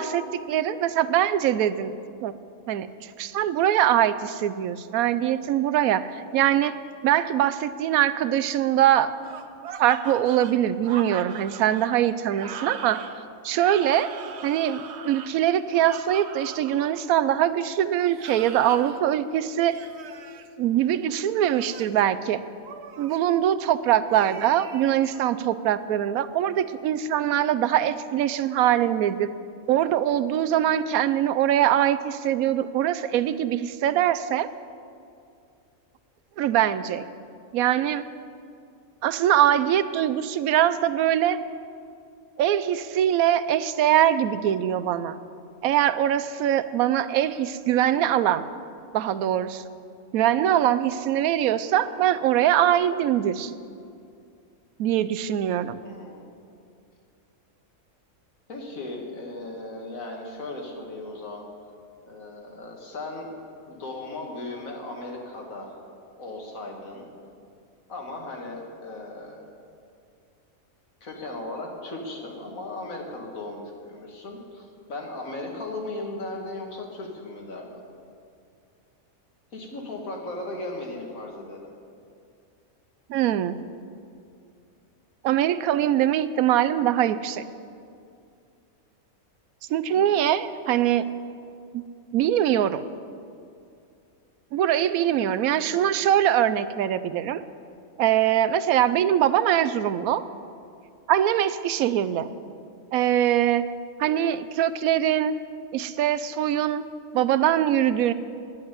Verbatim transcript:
bahsettiklerin, mesela bence dedin değil mi? Hani çünkü sen buraya ait hissediyorsun, aidiyetin buraya. Yani belki bahsettiğin arkadaşın da farklı olabilir, bilmiyorum. Hani sen daha iyi tanırsın ama şöyle, hani ülkeleri kıyaslayıp da işte Yunanistan daha güçlü bir ülke ya da Avrupa ülkesi gibi düşünmemiştir belki. Bulunduğu topraklarda, Yunanistan topraklarında oradaki insanlarla daha etkileşim halindedir. Orada olduğu zaman kendini oraya ait hissediyordur. Orası evi gibi hissederse doğru bence. Yani aslında aidiyet duygusu biraz da böyle ev hissiyle eşdeğer gibi geliyor bana. Eğer orası bana ev his, güvenli alan daha doğrusu, güvenli alan hissini veriyorsa ben oraya aidimdir diye düşünüyorum. Peki e, yani şöyle sorayım o zaman. E, sen doğma büyüme Amerika'da olsaydın ama hani e, köken olarak Türksün ama Amerika'da doğmuş büyümüşsün. Ben Amerikalı mıyım derdin yoksa Türk'üm mü derdin? Hiç bu topraklara da gelmediğini farz edelim. Hmm. Amerikalıyım deme ihtimalim daha yüksek. Çünkü niye? Hani bilmiyorum. Burayı bilmiyorum. Yani şuna şöyle örnek verebilirim. Ee, mesela benim babam Erzurumlu. Annem Eskişehirli. Ee, hani köklerin, işte soyun babadan yürüdüğünü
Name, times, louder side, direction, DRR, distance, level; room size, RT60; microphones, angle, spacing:
voice 1, 0.0-1.9 2.2-2.3 2.7-6.8 7.0-9.1 9.8-13.0 13.4-14.1 14.4-19.8 20.6-22.4 23.0-29.3 29.7-34.5 36.4-37.1 37.5-38.1 39.0-41.4 42.4-45.2 45.6-48.4 48.9-49.6 50.1-53.5 54.8-55.8 83.1-83.6 85.2-87.4 89.7-91.1 91.7-91.8 92.1-92.8 94.5-97.4 98.0-100.2 101.1-102.3 102.9-103.7 104.0-105.3 105.7-106.9 107.1-108.1, right 11 dB, 85° right, 14 dB, 1.0 m, -22 dB
sound 1, 9.2-17.1 18.1-19.0 19.7-20.5 21.3-22.0 22.7-23.2 24.1-25.2, right 7 dB, 60° right, 0.9 m, -40 dB
voice 2, 55.8-56.2 58.5-61.4 62.1-63.3 63.7-65.8 66.2-67.1 67.9-69.4 71.0-77.8 79.5-81.7 89.9-90.2 102.0-102.4, left 2 dB, 70° left, 0 dB, 2.2 m, -37 dB
10.5 x 8.6 x 9.8 m, 2.4 s
omnidirectional pair, 1.5 m